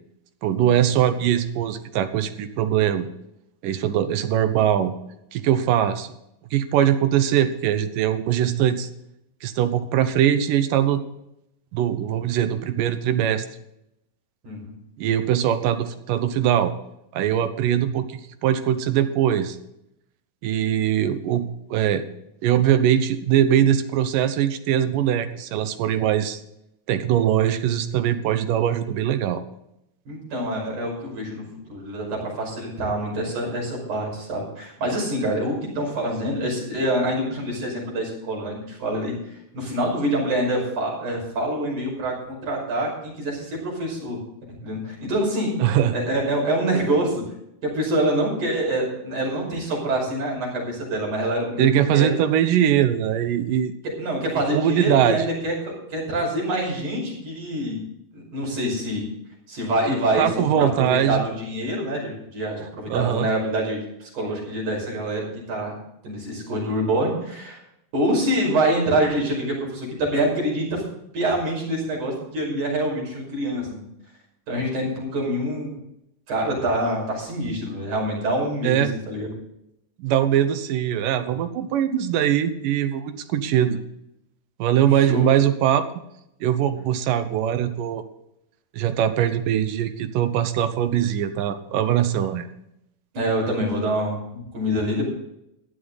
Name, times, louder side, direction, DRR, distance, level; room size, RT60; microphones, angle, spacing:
voice 1, 0.4-3.1 3.6-4.9 5.3-6.1 6.5-8.9 9.4-11.0 11.7-13.5 15.0-16.7 17.1-19.6 20.4-22.1 22.4-26.4 26.9-29.4 45.6-45.9 51.6-53.7 54.5-55.2 60.2-61.2 62.9-63.3 78.6-79.0 80.0-83.8 84.6-85.9 86.4-88.0 88.7-92.5, right 10 dB, 75° right, 11 dB, 2.6 m, -21 dB
voice 2, 14.4-14.7 30.1-44.2 44.6-47.2 47.6-52.2 53.8-57.8 58.1-59.0 59.5-65.8 66.0-67.6 67.9-70.8 71.1-73.8 74.5-75.7 76.3-79.3 84.9-85.4 93.1-95.0, right 1 dB, 60° right, -2 dB, 7.1 m, -26 dB
15.5 x 11.5 x 4.0 m, 0.81 s
omnidirectional pair, 3.9 m